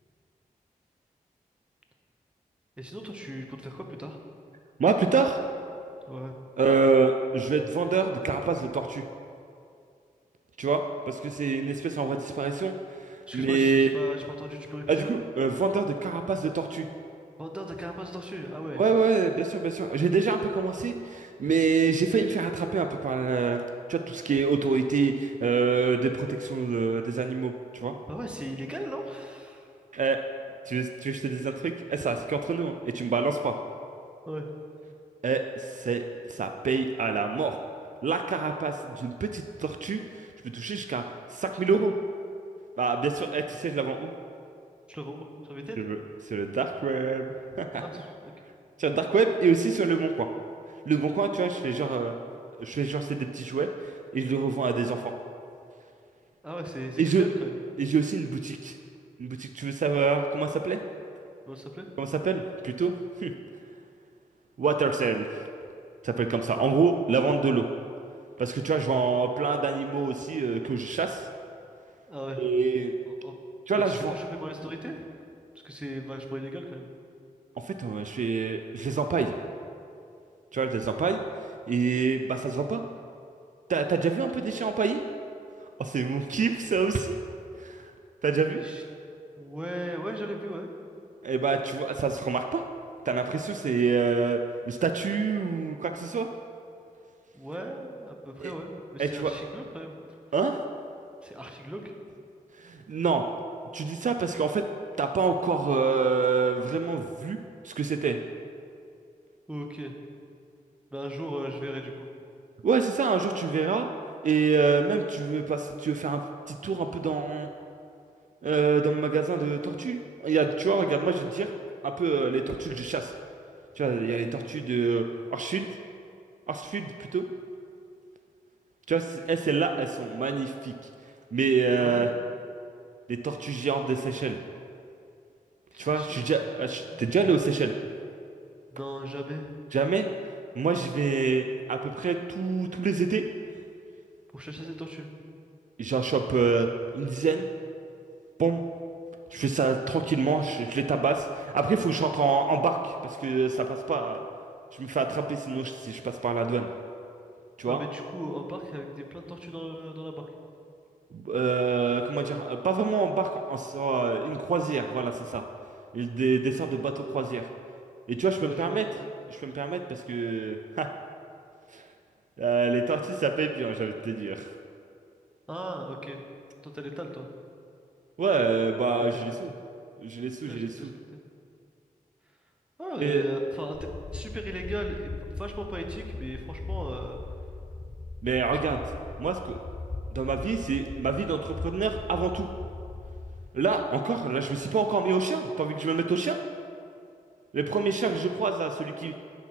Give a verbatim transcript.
Et sinon, toi, tu comptes faire quoi plus tard? Moi, plus tard, Ouais. euh, je vais être vendeur de carapaces de tortue. Tu vois? Parce que c'est une espèce en voie de disparition. Excuse-moi, j'ai j'ai pas, j'ai Mais. pas entendu, tu peux Ah, du répéter? coup, euh, vendeur de carapaces de tortue. Vendeur de carapace tortue, ah ouais. Ouais, ouais, ouais, bien sûr, bien sûr. J'ai déjà un peu commencé, mais j'ai failli me faire attraper un peu par la- tu vois, tout ce qui est autorité euh, de protection de- des animaux, tu vois. Bah ouais, c'est illégal, non? Eh, tu, veux, tu veux que je te dise un truc? Eh, ça, c'est qu'entre nous, hein, et tu me balances pas. Ouais. Eh, c'est, ça paye à la mort. La carapace d'une petite tortue, je peux toucher jusqu'à cinq mille euros. Bah, bien sûr, eh, tu sais, je la vends où? Je le vends sur Je Vinted? veux- C'est le dark web. Ah, ok. Sur le dark web et aussi sur le bon coin. Le bon coin, tu vois, je fais genre, euh, je fais genre c'est des petits jouets et je les revends à des enfants. Ah ouais, c'est c'est Et je, criminel quand même. et j'ai aussi une boutique. Une boutique, tu veux savoir comment ça s'appelait? Comment ça s'appelait? Comment ça s'appelle plutôt? Hmm. Water sale. Ça s'appelle comme ça. En gros, la vente de l'eau. Parce que tu vois, je vends plein d'animaux aussi euh, que je chasse. Ah ouais. Et En- en- tu vois, Et là, tu je te fais vends. choper par les autorités? Parce que c'est vachement illégal quand même. En fait, euh, je fais, je les empaille. Tu vois, je les empaille et bah ça se vend pas. T'as, t'as déjà vu un peu des chiens empaillés? Oh, c'est mon kiff ça aussi. T'as déjà vu? Ouais, ouais, j'avais vu, ouais. Et bah tu vois, ça se remarque pas. T'as l'impression que c'est euh, une statue ou quoi que ce soit. Ouais, à peu près, ouais. Mais Et c'est tu vois. archi glauque quand même. Hein? C'est archi glauque. Non, tu dis ça parce qu'en fait, t'as pas encore euh, vraiment vu ce que c'était. Ok. Bah un jour, euh, je verrai du coup. Ouais, c'est ça, un jour tu verras. Et euh, même tu veux passer, tu veux faire un petit tour un peu dans, euh, dans le magasin de tortues. Il y a, tu vois, regarde, moi je vais te dire un peu euh, les tortues que je chasse. Tu vois, il y a les tortues de Orchid, Orchid plutôt. Tu vois, c- elles, celles-là, elles sont magnifiques. Mais Ouais. euh, les tortues géantes des Seychelles. Tu vois, je suis déjà, ah, je- t'es déjà allé aux Seychelles? Non, jamais. Jamais. Moi, j'y vais à peu près tous tous les étés. Pour chasser cette tortue. J'en chope euh, une dizaine. Bon, je fais ça tranquillement, je, je les tabasse. Après, il faut que je rentre en, en barque parce que ça passe pas. Je me fais attraper sinon je- si je passe par la douane. Tu Ouais, mais du vois? coup, en parc avec des plein de tortues dans, le- dans la barque. Euh, comment dire? euh, Pas vraiment en barque, en, en, euh, une croisière, voilà, c'est ça. Et Des, des sortes de bateaux croisière. Et tu vois, je peux me Ok. permettre. Je peux me permettre parce que euh, les tortilles, ça paye bien, j'ai envie de te dire. Ah, ok. Toi, t'as l'étal, toi. Ouais, euh, bah, j'ai les sous. J'ai les sous, Ouais, j'ai les j'ai sous. j'ai capté. Ah, mais, euh, Et, enfin, t'es super illégal et vachement pas éthique, mais franchement, euh, mais regarde, moi, ce que, dans ma vie, c'est ma vie d'entrepreneur avant tout. Là, encore, là, je me suis pas encore mis au chien. T'as envie que je me mette au chien? Le premier chien que je croise, là, celui qui,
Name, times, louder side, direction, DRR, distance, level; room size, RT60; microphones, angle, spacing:
voice 1, 2.8-4.2 6.1-6.3 13.3-15.1 17.4-18.8 28.1-29.7 34.3-34.5 44.9-45.8 47.8-48.3 56.4-57.6 61.5-61.9 72.1-72.4 73.1-73.3 73.8-75.0 75.6-76.9 88.5-88.8 89.4-90.7 97.3-100.0 101.2-101.9 109.5-109.9 110.9-112.1 131.7-132.1 135.7-136.3 136.9-137.3 138.7-139.5 144.3-145.1 157.7-160.3 168.4-168.8 175.5-176.2 176.6-177.3 179.1-179.6 180.4-181.2 182.8-187.2 188.6-188.8, equal, 5° right, 2 dB, 0.9 m, -37 dB
voice 2, 4.8-5.4 6.6-9.0 10.6-13.9 14.9-16.9 18.7-23.6 23.9-27.9 29.9-30.2 30.7-33.6 35.2-37.6 38.0-40.3 40.5-41.0 41.3-41.9 42.8-44.1 45.8-46.0 46.2-47.3 47.5-47.8 48.8-50.3 50.9-52.1 52.6-55.1 57.0-57.3 57.8-58.8 59.2-60.8 62.0-62.9 63.2-63.3 64.6-65.4 66.0-67.7 68.4-71.3 72.4-72.9 73.7-74.1 77.6-79.4 80.5-82.8 83.7-85.0 85.8-87.3 87.6-87.9 88.2-88.6 91.2-92.6 93.1-94.4 94.7-96.3 98.4-98.5 99.0-99.3 100.3-100.6 102.6-103.2 103.7-104.6 105.0-107.4 107.6-108.2 112.6-113.9 114.2-117.5 118.4-120.0 120.2-121.5 121.8-123.1 123.8-125.0 125.3-125.7 126.5-127.2 128.9-130.7 131.3-132.1 133.1-134.4 135.8-137.7 139.7-140.1 140.6-143.2 145.8-146.7 146.9-147.5 148.4-148.6 149.3-154.2 154.7-156.7 157.6-157.8 161.1-165.4 165.9-167.5 168.1-168.8 169.3-170.9 171.7-171.9 172.4-174.5 178.2-179.5 180.0-180.9 183.0-183.2 188.2-188.8 189.2-189.6 190.1-192.5 193.5-196.4 197.5-199.2, right 5 dB, 60° right, 7 dB, 0.4 m, -27 dB
sound 1, 183.7-193.5, left 3 dB, 25° left, 0.3 m, -39 dB
9.5 x 4.6 x 5.7 m, 2.5 s
wide cardioid pair, 95°, 15 cm